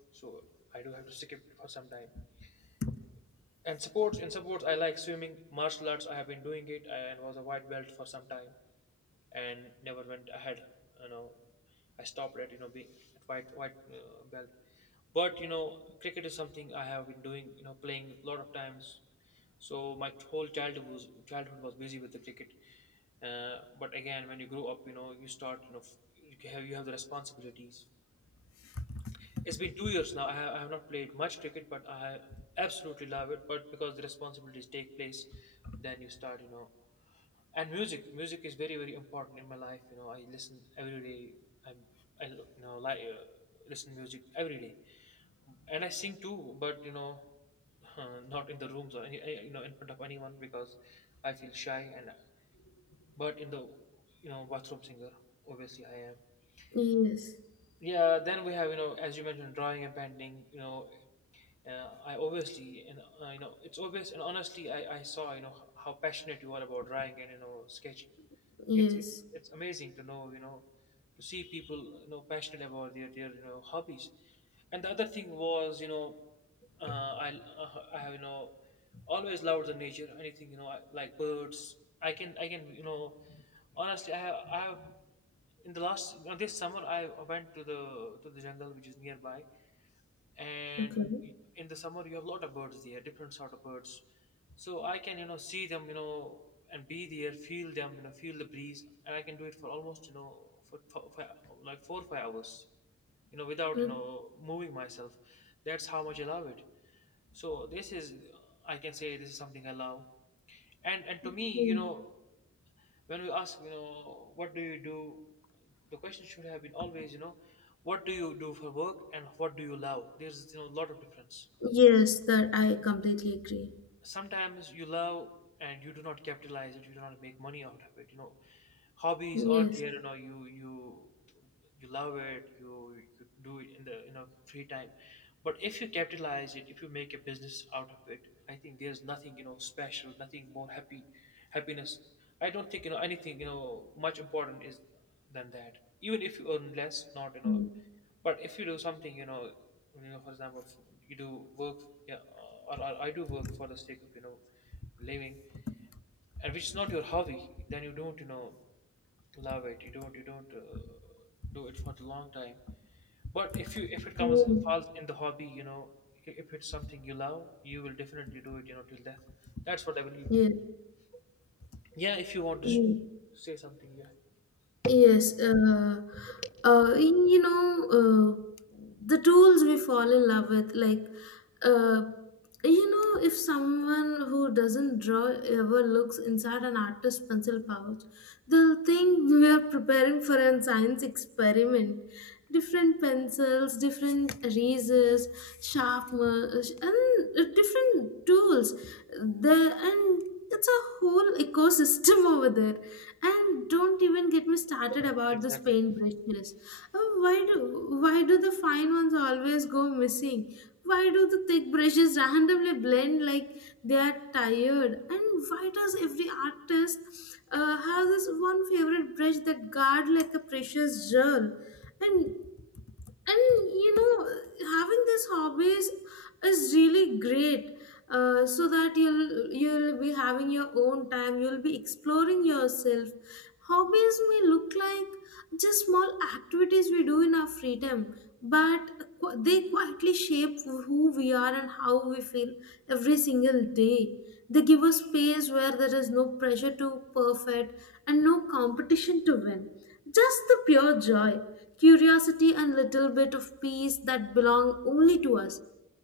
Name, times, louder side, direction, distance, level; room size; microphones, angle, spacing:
voice 1, 0.7-2.1 2.4-2.5 3.6-8.5 9.3-10.7 10.9-11.3 12.0-14.5 14.8-14.9 15.1-19.0 19.6-22.9 23.2-27.8 29.2-32.3 32.6-36.7 37.5-41.4 41.6-41.8 42.2-43.3 43.6-47.2 47.8-52.2 53.2-53.8 54.2-55.2 55.4-56.2 56.6-56.7 57.8-61.0 61.3-68.0 68.7-69.0 69.3-70.6 71.2-74.3 74.7-76.1 76.8-78.5 78.9-81.7 82.0-83.1 83.5-84.9 85.6-89.4 90.4-94.0 94.6-102.6 103.3-106.6 107.3-110.0 110.5-112.2 113.1-115.2 115.9-121.5 124.0-125.3 125.6-131.1 131.8-133.0 133.4-138.2 138.5-142.0 142.4-144.8 145.3-145.7 146.0-147.6 148.2-149.5 149.9-150.6 150.9-154.4 155.0-155.4 156.4-158.6 159.3-161.0 161.5-162.6 163.3-165.9 166.3-169.2 169.7-170.5 171.9-172.8 173.3-174.1 174.8-175.1 176.1-176.7 204.9-205.8, left 3 dB, 35° left, 1.6 m, -40 dB
voice 2, 56.7-57.3 68.7-69.0 90.8-91.2 103.8-103.9 111.5-111.9 121.6-123.7 129.4-129.8 147.4-147.7 164.2-164.6 170.3-170.6 172.6-173.0 174.9-176.4 176.6-178.5 178.7-182.1 182.6-188.0 188.2-210.5 210.8-221.6 222.0-222.3 223.3-238.1 238.4-238.9 239.2-244.2 244.5-247.7 248.1-249.7 250.1-251.5 251.8-255.6, left 3 dB, 85° left, 1.1 m, -26 dB
27.5 x 26.5 x 7.6 m
head